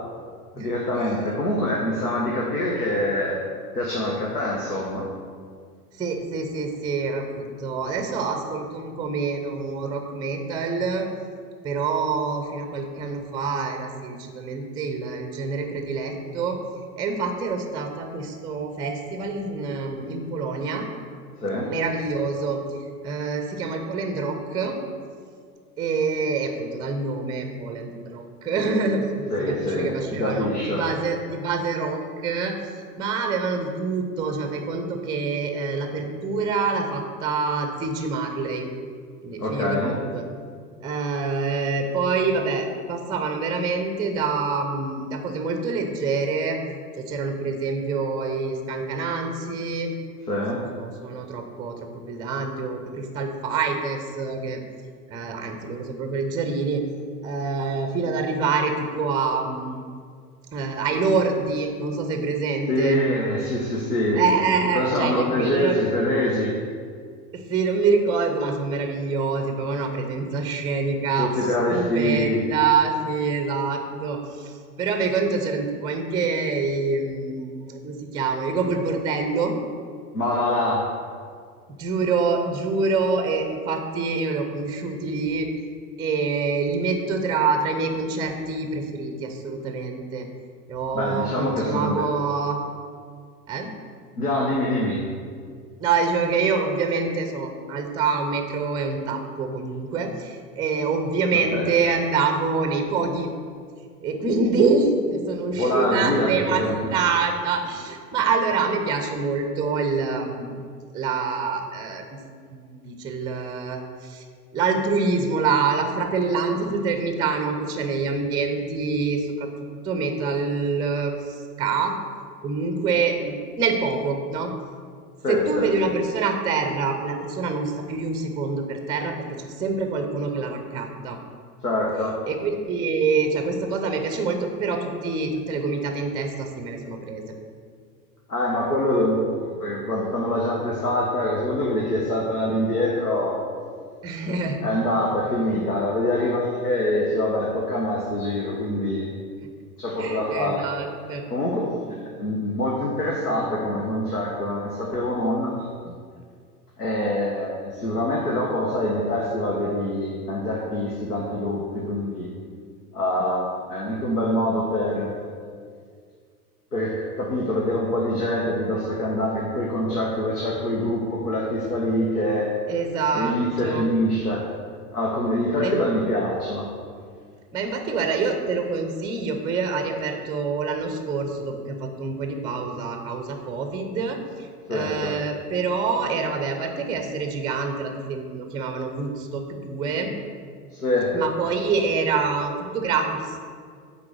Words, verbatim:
Direttamente. Comunque mi sa di capire che piacciono anche a te, insomma. Sì, sì, sì, sì, appunto. Adesso ascolto un po' meno rock metal, però fino a qualche anno fa era sì, decisamente il, il genere prediletto. E infatti ero stata a questo festival in, in Polonia, Sì. meraviglioso. Eh, si chiama il Poland Rock e appunto dal nome Poland Rock si Sì, capisce che sì, si facevano di capisce. base, di base rock, ma avevano di tutto, cioè fai conto che eh, l'apertura l'ha fatta Ziggy Marley, quindi Ok. figlio di Bob. Eh, poi vabbè, passavano veramente da, da cose molto leggere, cioè c'erano per esempio i Scancanansi, Sì. che sono, sono troppo, troppo pesanti, o Crystal Fighters, che eh, anzi loro sono proprio leggerini, eh, fino ad arrivare tipo a, eh, ai Lordi, non so se hai presente. Sì, sì, sì, Eh, sì. Cosa eh, sono? cioè che Norvegesi, quello... svedesi? Sì, non mi ricordo, ma sono meravigliosi, proprio una presenza scenica Tutti travestiti. stupenda, sì, esatto. Però per conto c'erano tipo anche i, come si chiamano, i Gobbo il Bordello, Ma va là. giuro, giuro, e infatti io li ho conosciuti lì e li metto tra, tra i miei concerti preferiti, assolutamente. Beh, Io diciamo che sono dei... continuavo... Eh? Andiamo, dimmi, dimmi. No, dicevo che io ovviamente sono alta un metro e un tappo comunque, e Ok. ovviamente andavo nei podi, e quindi sono Volare uscita via praticamente. devastata. Ma allora a me piace molto il, la, eh, come si dice, il- l'altruismo, la, la fratellanza, fraternità, no, che c'è negli ambienti, soprattutto metal, ska, comunque nel poco, no? Sì, Se tu sì. vedi una persona a terra, la persona non sta più di un secondo per terra perché c'è sempre qualcuno che la raccatta. Certo. E quindi, cioè, questa cosa mi piace molto, però tutti- tutte le gomitate in testa sì me le sono prese. Ah, ma quello, eh, quando quando la gente salta, soprattutto quelli che saltano all'indietro, è andata, è finita. La vedi arrivare e dici, vabbè, tocca a me sto giro, quindi c'è poco da fare. Esatto. Comunque, m- molto interessante come concetto, non ne sapevo nulla. E sicuramente dopo, sai, nei festival vedi tanti artisti, tanti gruppi, quindi eh, è anche un bel modo per, per, capito, vedere un po' di gente piuttosto che andare in quei concerti dove c'è quel gruppo, quell'artista lì che inizia e Esatto. finisce. Ah, come i Ma festival mi piacciono. Ma infatti guarda, io te lo consiglio, poi ha riaperto l'anno scorso dopo che ha fatto un po' di pausa a causa Covid, Sì, sì. eh, però era, vabbè, a parte che essere gigante, la- lo chiamavano Woodstock due, Sì. ma poi era tutto gratis,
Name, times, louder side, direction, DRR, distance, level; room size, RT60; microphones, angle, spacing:
voice 1, 0.6-3.4 3.7-5.1 21.4-21.7 29.3-30.9 39.4-40.0 50.3-50.6 62.7-64.2 64.7-66.6 71.2-72.4 80.1-80.9 90.9-92.0 94.2-95.0 101.3-101.7 105.6-106.9 125.2-125.7 131.6-132.2 138.3-143.4 144.6-149.1 149.8-150.7 151.3-156.0 156.8-162.3 162.9-165.2 166.7-172.5 173.1-174.4 174.9-176.7 184.7-185.2 190.7-191.2, left 1 dB, 75° left, -2 dB, 1.4 m, -25 dB
voice 2, 6.0-11.1 11.6-16.6 17.0-20.9 21.6-22.6 23.0-24.8 25.8-32.5 33.0-38.7 39.2-40.3 40.8-46.6 47.0-49.9 50.7-54.6 55.1-56.8 57.2-59.9 60.5-63.0 64.1-65.8 67.3-71.3 71.7-79.5 81.8-85.5 86.0-90.3 90.7-92.6 93.5-93.7 95.8-103.3 104.0-106.6 106.9-110.5 110.9-112.2 112.5-114.2 114.5-119.5 119.8-121.9 122.4-124.5 125.3-131.2 132.3-137.2 144.0-144.7 150.0-151.2 172.7-173.9 175.6-175.8 177.5-190.1 191.1-193.4, right 4 dB, 10° right, 5 dB, 0.6 m, -26 dB
9.6 x 4.0 x 6.4 m, 2.1 s
figure-of-eight pair, 90°, 46 cm